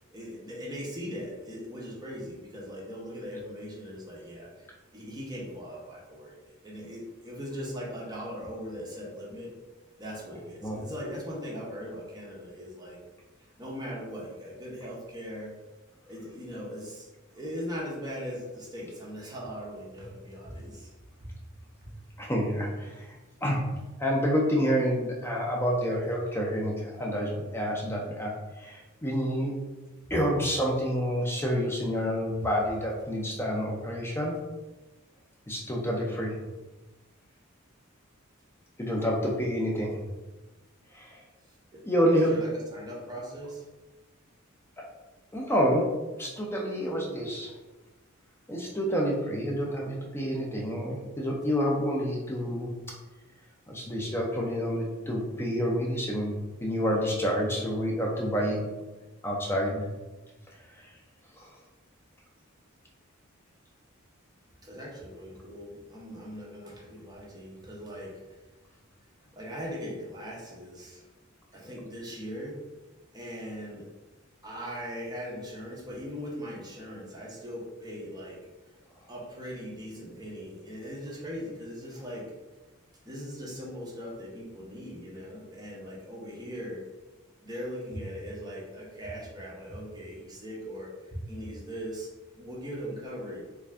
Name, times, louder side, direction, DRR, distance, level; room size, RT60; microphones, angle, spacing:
voice 1, 0.1-6.4 6.6-9.5 10.0-13.0 13.6-15.5 16.1-17.1 17.3-20.9 21.2-21.3 21.8-22.0 41.5-41.8 42.1-43.6 64.6-68.1 69.3-71.0 71.5-72.6 73.1-73.8 74.4-78.4 79.1-82.3 83.0-86.8 87.4-93.4, equal, 20° right, -4 dB, 0.8 m, -39 dB
voice 2, 22.2-23.6 24.0-29.5 30.1-34.4 35.5-36.4 38.8-40.0 40.9-41.2 41.9-42.4 44.8-44.9 45.3-45.9 46.2-47.5 48.5-52.7 53.7-56.3 56.6-58.6 59.2-59.8 61.4-61.5, equal, 10° left, -2 dB, 0.4 m, -28 dB
3.2 x 2.6 x 3.4 m, 1.2 s
head